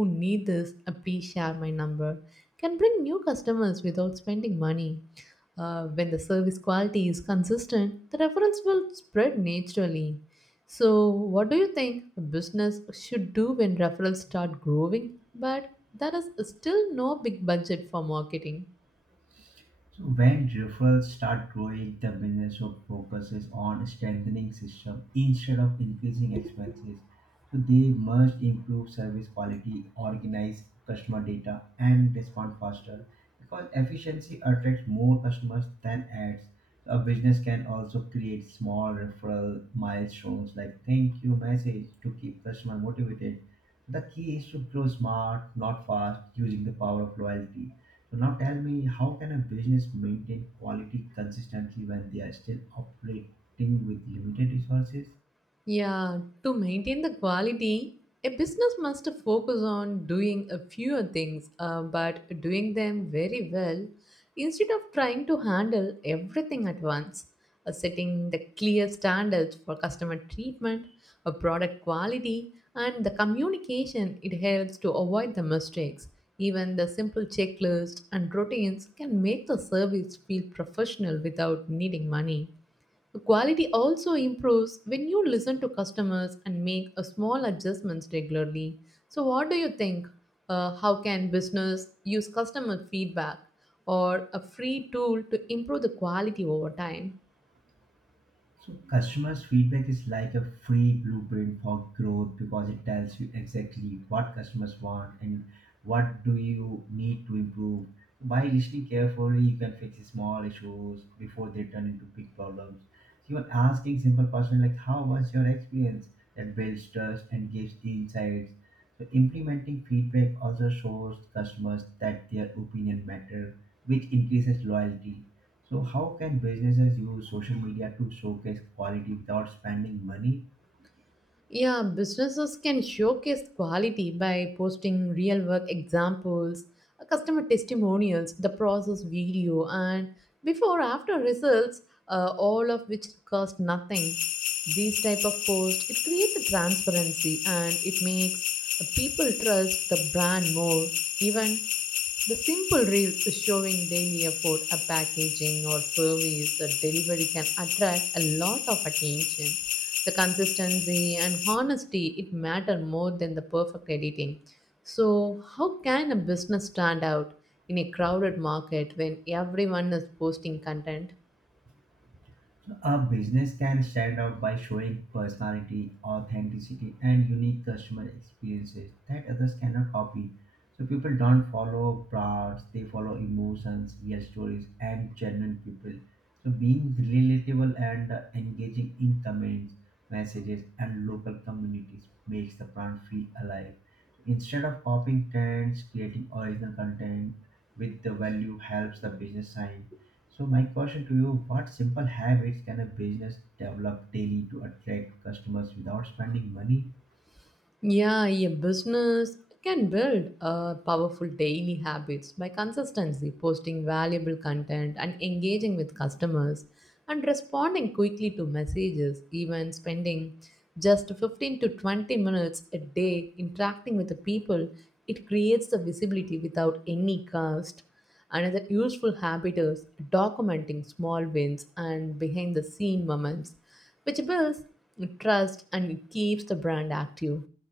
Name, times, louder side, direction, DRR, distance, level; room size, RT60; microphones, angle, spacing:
voice 1, 0.0-2.2 2.6-5.0 5.6-8.9 9.1-10.2 10.7-15.7 16.0-18.6 26.4-26.5 55.7-57.9 58.2-63.9 64.4-67.1 67.7-70.8 71.2-72.5 72.7-75.9 76.4-82.5 83.1-88.7 89.2-90.1 90.5-93.4 93.9-97.1 131.5-136.6 137.1-140.1 140.4-141.7 142.1-143.0 143.3-144.2 144.7-148.3 149.0-150.9 151.2-151.6 152.3-159.6 160.1-164.4 164.9-167.3 167.7-171.1 207.8-209.3 209.6-216.6 217.1-220.3 220.8-224.7 225.1-227.7 228.3-233.4 234.1-234.6 235.0-237.4, equal, ahead, 9 dB, 0.7 m, -28 dB
voice 2, 19.3-19.6 19.9-27.0 27.5-30.6 30.9-33.0 33.5-36.5 36.9-43.4 43.9-53.3 53.6-55.1 98.6-107.9 108.2-116.1 116.4-118.5 119.0-123.5 123.8-125.3 125.7-130.4 172.6-180.3 180.8-186.0 186.4-189.7 190.1-193.7 194.2-197.4 197.8-199.9 200.4-206.9, right 3 dB, 40° right, 5 dB, 0.7 m, -29 dB
sound 1, 143.9-161.6, left 12 dB, 40° left, 0.5 m, -30 dB
15.0 x 6.0 x 4.2 m, 0.40 s
head